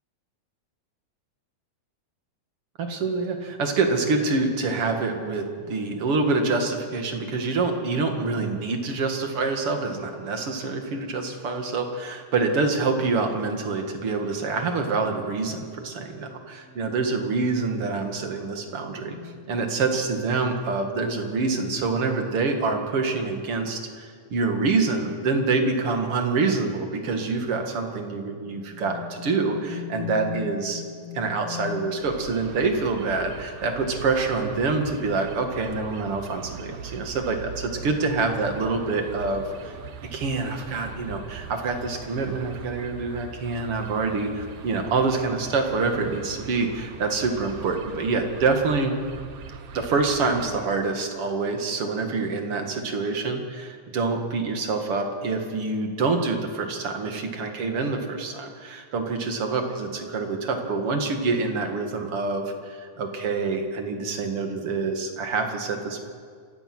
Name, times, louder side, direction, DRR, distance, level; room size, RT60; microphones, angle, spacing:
voice 1, 2.8-19.2 19.5-30.8 31.1-39.7 40.1-49.0 49.7-66.1, right 3 dB, 50° right, 4 dB, 2.8 m, -26 dB
sound 1, 16.6-20.5 22.9-23.0 23.7-23.8 24.6-25.7 26.5-27.0 27.7-32.0, left 11 dB, 60° left, 2.5 m, -40 dB
sound 2, 32.0-50.6, right 6 dB, 75° right, 2.5 m, -41 dB
27.5 x 16.5 x 6.2 m, 2.1 s
omnidirectional pair, 3.3 m